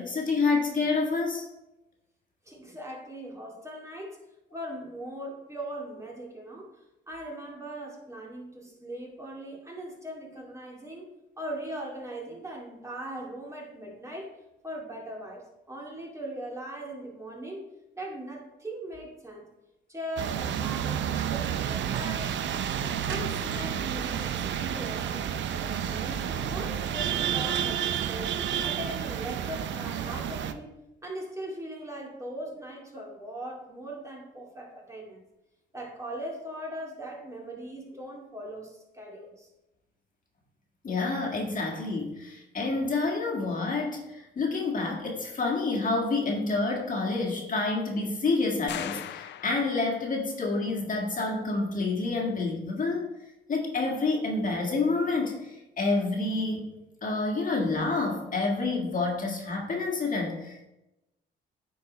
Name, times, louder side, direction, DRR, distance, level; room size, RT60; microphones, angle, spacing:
voice 1, 0.0-1.4 40.8-53.1 53.5-56.6 57.0-60.7, left 3 dB, 40° left, 0 dB, 1.7 m, -28 dB
voice 2, 2.5-4.2 4.5-14.4 14.6-17.7 17.9-19.5 19.9-22.4 23.1-28.4 28.6-35.2 35.7-39.5, right 1 dB, 15° right, -2 dB, 2.2 m, -40 dB
sound 1, 20.2-30.5, right 9 dB, 70° right, 0.6 m, -30 dB
sound 2, 48.7-50.2, left 12 dB, 65° left, 0.4 m, -39 dB
9.2 x 4.7 x 4.1 m, 0.94 s
cardioid pair, 90°, 20 cm